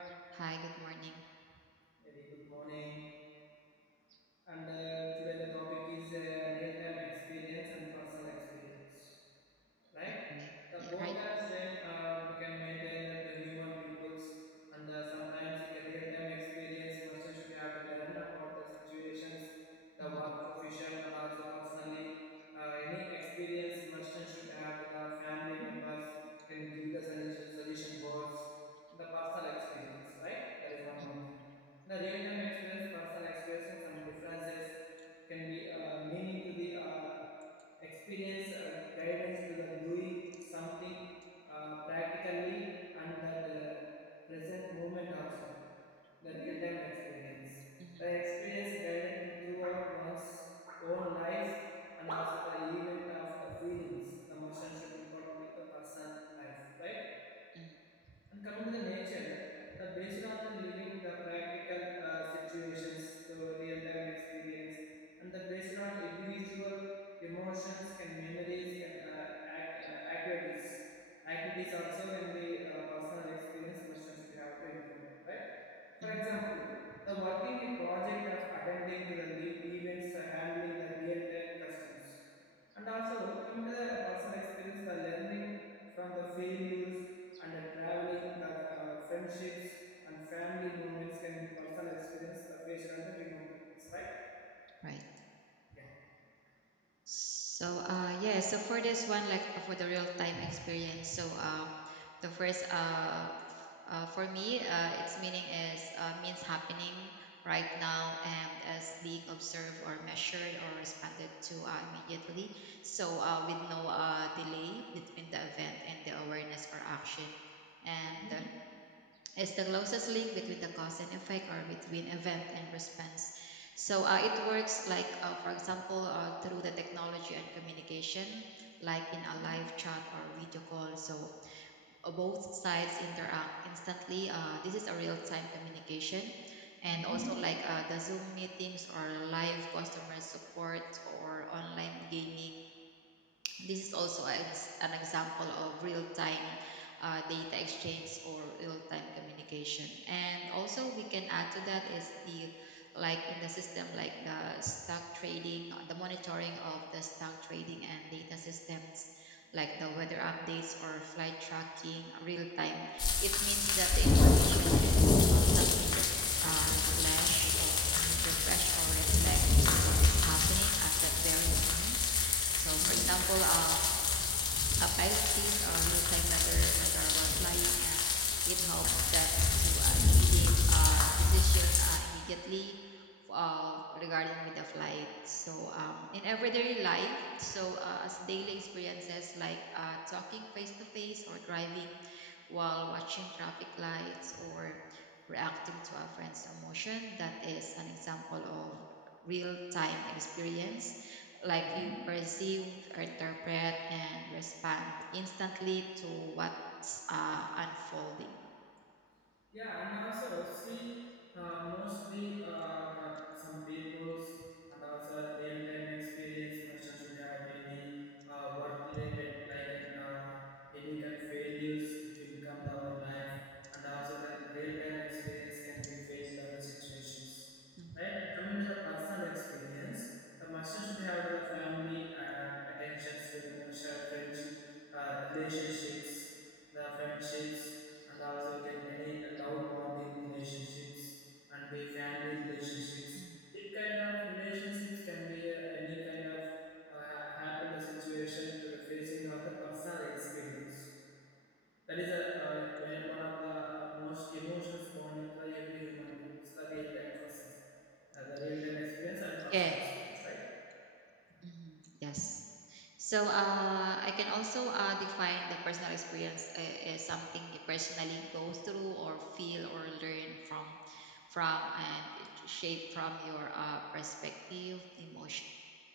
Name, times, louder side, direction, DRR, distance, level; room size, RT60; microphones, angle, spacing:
voice 1, 0.3-1.2 10.3-10.5 10.8-11.1 20.0-20.2 47.8-48.0 57.5-57.8 76.0-76.1 94.8-95.0 97.1-117.3 117.8-118.4 119.4-131.7 132.0-142.6 143.4-166.1 166.4-173.9 174.8-198.8 199.2-206.5 206.8-208.4 227.8-228.0 243.1-243.4 257.7-257.8 259.5-259.8 261.4-262.4 262.7-275.4, right 4 dB, 80° right, 5 dB, 0.4 m, -39 dB
voice 2, 2.0-3.0 4.5-9.1 9.9-10.2 10.7-14.3 14.7-19.4 20.0-22.1 22.5-26.1 26.5-28.4 28.9-31.4 31.9-34.7 35.3-37.2 37.8-41.0 41.5-42.7 42.9-43.8 44.3-45.5 46.2-47.5 48.0-50.4 50.8-51.5 52.0-54.0 54.3-57.0 58.3-59.4 59.8-64.8 65.2-66.8 67.2-70.8 71.2-75.4 76.0-76.7 77.1-82.2 82.7-85.5 85.9-87.0 87.4-89.7 90.0-93.6 93.9-94.1 95.7-95.9 118.0-118.4 129.1-129.5 136.8-137.3 172.6-173.1 201.6-201.9 209.5-210.9 211.3-214.3 214.7-217.9 218.3-220.4 220.7-223.3 223.7-227.4 227.9-230.0 230.4-234.5 234.9-236.2 236.7-237.7 238.1-241.1 241.5-243.1 243.5-246.4 246.9-250.9 251.9-257.5 258.1-259.8 260.2-260.4, equal, 55° left, -8 dB, 1.2 m, -42 dB
sound 1, 49.6-49.8 50.6-51.1 52.1-52.5 53.7-53.8 54.5-54.7, right 1 dB, 30° right, 1.9 m, -44 dB
sound 2, 163.0-182.0, left 4 dB, 25° left, 0.3 m, -28 dB
7.2 x 4.5 x 6.9 m, 2.6 s
head